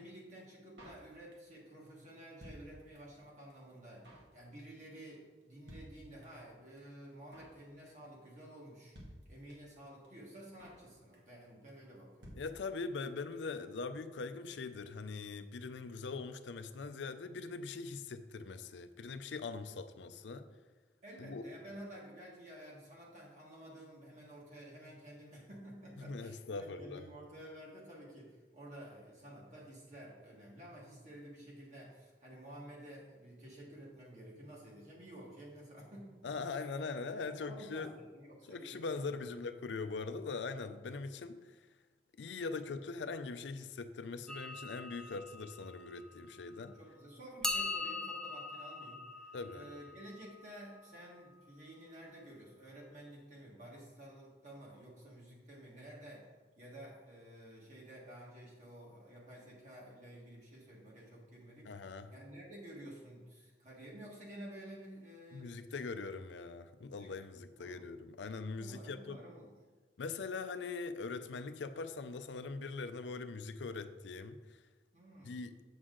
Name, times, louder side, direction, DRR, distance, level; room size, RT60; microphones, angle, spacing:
voice 1, 0.0-8.9 9.2-12.5 21.0-36.6 37.2-39.3 46.1-46.3 46.7-56.3 56.5-65.5 66.8-67.8 68.6-69.5 74.9-75.4, right 1 dB, 40° right, -4 dB, 1.5 m, -52 dB
Drum kit, 0.8-1.6 1.9-2.0 2.1-3.2 3.5-3.6 3.8-4.3 4.6-4.9 5.1-5.2 5.4-5.5 5.7-6.5 6.8-6.9 7.0-7.6 7.9-8.1 8.4-8.5 8.7-8.8 8.9-9.8 10.0-10.1 10.3-10.9 11.1-11.4 11.7-11.8 12.0-12.1 12.2-13.1 13.3-13.4 13.6-13.7, equal, 80° right, 1.8 m, -54 dB
voice 2, 12.3-20.5 21.2-21.4 26.0-27.0 36.2-37.9 38.5-41.6 42.2-46.8 49.3-49.7 61.6-62.1 65.3-69.2 70.0-74.6 75.2-75.5, left 4 dB, 90° left, 10 dB, 0.5 m, -42 dB
sound 1, 44.3-46.7 47.4-51.3, left 2 dB, 5° left, 0.4 m, -42 dB
7.2 x 6.3 x 3.8 m, 1.3 s
head